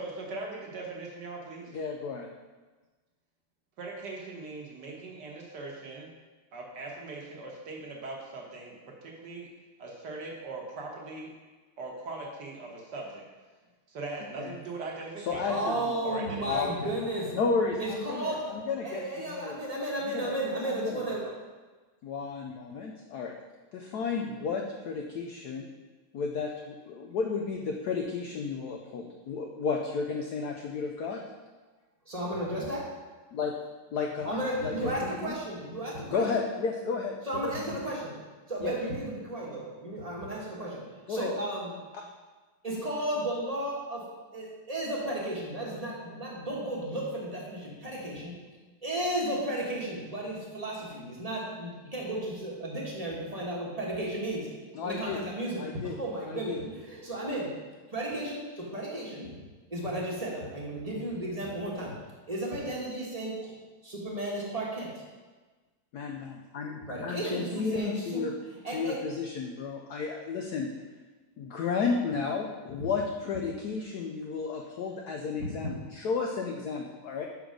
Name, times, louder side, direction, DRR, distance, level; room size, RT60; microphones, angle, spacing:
voice 1, 0.0-1.7 3.8-6.1 6.5-8.7 9.0-9.5 9.8-11.3 11.8-13.2 13.9-15.6 16.0-16.6, right 3 dB, 55° right, -1 dB, 1.5 m, -40 dB
voice 2, 1.7-2.3 14.4-14.5 15.2-15.7 16.5-16.7 17.3-19.6 20.0-20.3 20.6-21.2 22.0-23.3 23.7-25.7 26.1-31.2 33.3-33.5 33.9-35.3 36.1-37.9 38.6-38.7 41.1-41.3 54.7-55.2 55.6-56.0 56.2-56.6 65.9-68.3 68.7-70.7 71.4-77.3, left 5 dB, 80° left, 1 dB, 0.9 m, -33 dB
voice 3, 15.4-17.4 17.8-18.6 18.8-21.3 32.1-32.9 34.2-36.5 37.3-38.2 38.5-41.8 42.6-48.4 48.8-54.5 54.8-57.5 57.9-59.3 59.7-62.0 62.3-63.5 63.8-65.0 66.9-68.2 68.6-69.0, right 1 dB, 25° right, -4 dB, 1.0 m, -34 dB
6.3 x 5.0 x 5.0 m, 1.3 s
omnidirectional pair, 2.4 m